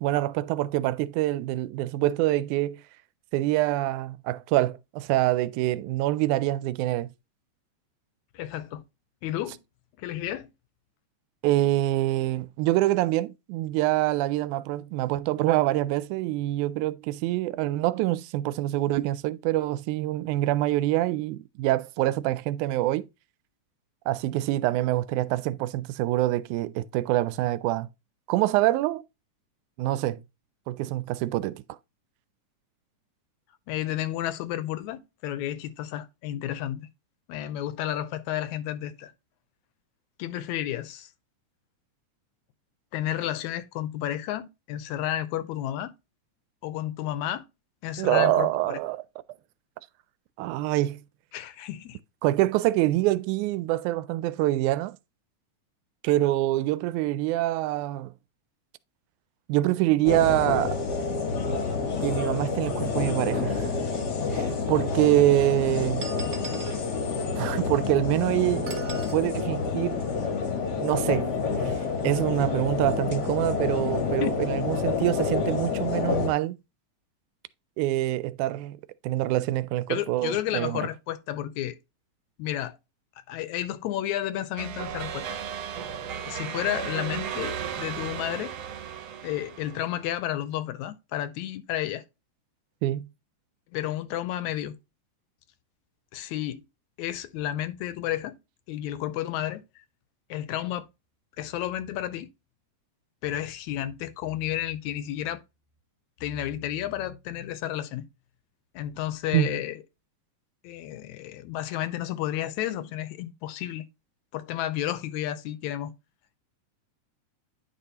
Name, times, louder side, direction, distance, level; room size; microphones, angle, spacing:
voice 1, 0.0-2.8 3.3-7.1 11.4-23.1 24.1-27.9 28.3-29.0 29.8-30.2 30.7-31.6 48.0-49.0 50.4-51.0 52.2-55.0 56.0-58.1 59.5-60.8 62.0-63.7 64.3-66.1 67.4-68.8 69.1-70.1 70.8-71.3 71.6-71.7 72.0-76.6 77.8-78.8 79.0-80.8 92.8-93.1 109.3-109.5, right 15 dB, 85° right, 2.0 m, -25 dB
voice 2, 8.3-8.8 9.2-9.6 10.0-10.5 33.7-36.8 37.3-39.1 40.2-41.1 42.9-45.9 46.6-47.5 47.8-48.8 51.3-52.0 74.2-74.5 79.9-81.8 82.4-82.8 83.3-85.4 86.2-88.5 89.2-92.0 93.7-94.8 96.1-96.6 97.0-98.4 98.7-99.8 100.3-100.9 101.4-102.3 103.2-105.4 106.2-108.1 108.7-109.8 110.6-113.9 114.3-115.9, left 12 dB, 80° left, 1.9 m, -31 dB
sound 1, 60.0-76.3, left 5 dB, 50° left, 1.3 m, -28 dB
Glass Drop Knock On Table Floor Pack, 64.0-64.1 65.0-65.1 66.0-66.9 68.7-69.2, right 4 dB, 50° right, 1.0 m, -40 dB
sound 2, 84.6-90.1, right 8 dB, 70° right, 1.6 m, -35 dB
10.0 x 5.3 x 2.8 m
omnidirectional pair, 3.5 m